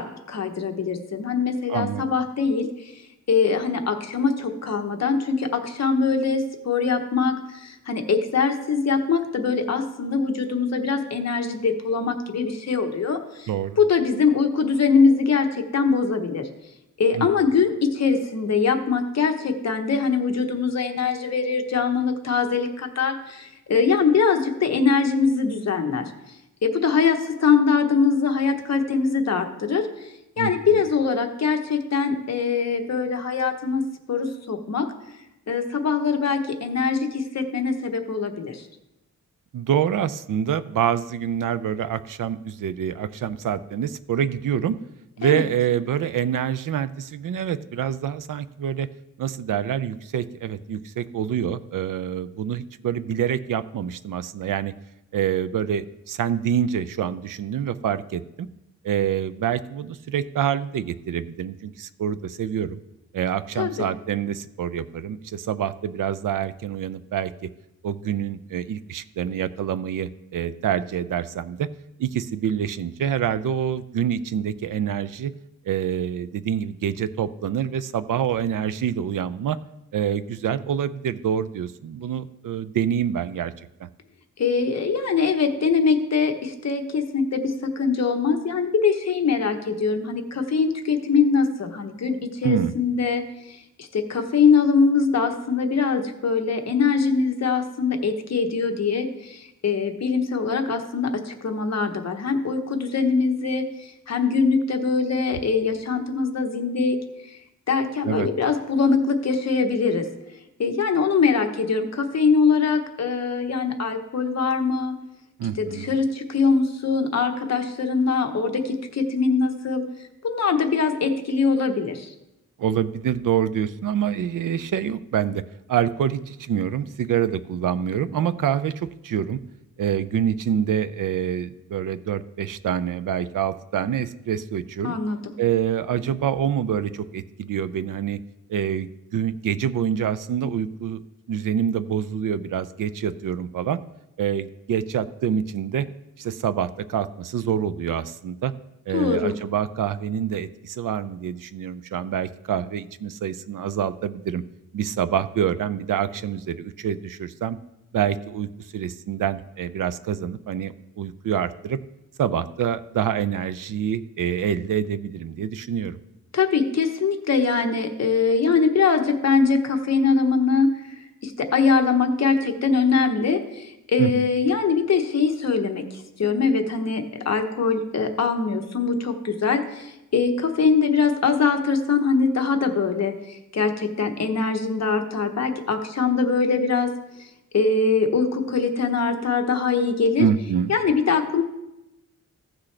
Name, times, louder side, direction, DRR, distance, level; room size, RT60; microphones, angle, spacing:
voice 1, 0.0-2.9 3.3-13.5 13.8-16.5 17.0-26.1 26.6-33.8 34.1-34.9 35.5-38.7 45.2-45.5 63.6-63.9 84.4-107.0 107.7-110.1 110.6-114.9 115.6-119.8 120.2-122.1 134.8-135.3 148.9-149.3 166.3-170.7 171.2-186.9 187.5-190.3 190.7-191.4, left 5 dB, 55° left, 5 dB, 1.0 m, -22 dB
voice 2, 1.7-2.0 13.5-13.8 17.1-17.3 30.4-30.8 39.5-44.7 45.2-48.9 49.2-54.7 55.1-58.5 58.8-62.8 63.1-67.5 67.8-71.7 72.0-75.3 75.7-79.6 79.9-83.5 83.8-83.9 92.4-92.7 108.1-108.3 115.4-115.9 122.6-125.4 125.7-129.4 129.8-134.9 135.4-138.2 138.5-141.0 141.3-143.8 144.2-145.9 146.2-148.5 148.9-154.4 154.7-157.6 157.9-158.5 158.7-161.8 162.2-166.0 174.0-174.2 190.2-190.7, right 9 dB, 75° right, 15 dB, 0.5 m, -26 dB
15.0 x 6.0 x 3.3 m, 0.92 s
wide cardioid pair, 150°, 32 cm